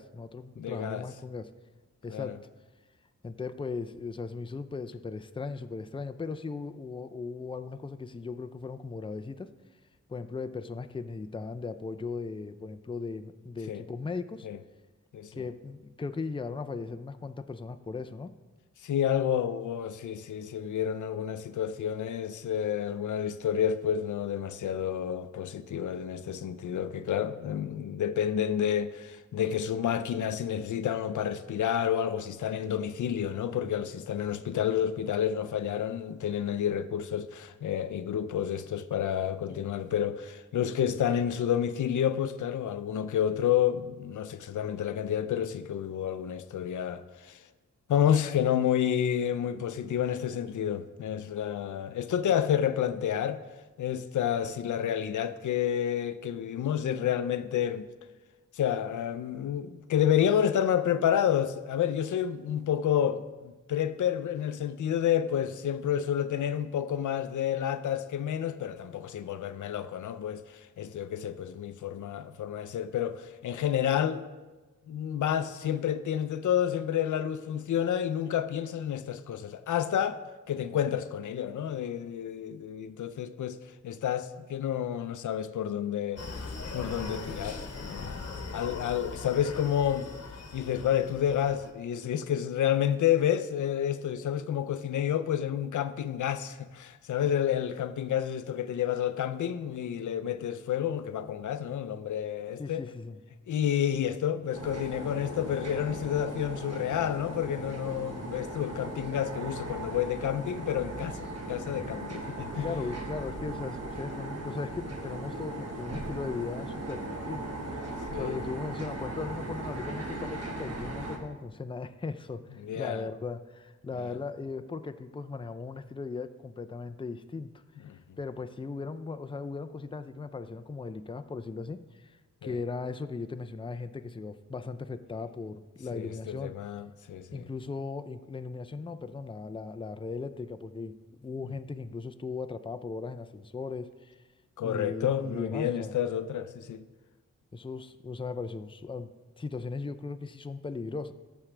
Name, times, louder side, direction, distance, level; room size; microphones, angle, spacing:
voice 1, 0.0-1.5 2.0-2.4 3.2-9.5 10.1-14.5 15.3-18.3 102.6-103.2 112.6-117.9 118.2-136.5 137.3-144.2 144.6-145.9 147.5-151.1, left 4 dB, 20° left, 0.4 m, -38 dB
voice 2, 0.6-1.0 2.1-2.4 13.7-13.8 14.4-14.6 15.1-15.4 18.8-47.4 47.9-53.4 53.8-57.9 58.5-74.2 74.9-80.2 80.5-83.6 83.8-86.2 86.7-88.2 88.5-90.1 90.5-102.9 103.5-112.7 118.1-118.4 122.6-123.1 124.0-124.2 127.8-128.0 132.4-132.6 135.9-137.4 144.6-146.8, left 9 dB, 85° left, 0.5 m, -30 dB
Screaming, 86.2-91.7, left 3 dB, 55° left, 1.2 m, -40 dB
sound 1, 104.5-121.2, right 2 dB, 60° right, 1.4 m, -38 dB
14.5 x 6.1 x 3.3 m
cardioid pair, 75°, 29 cm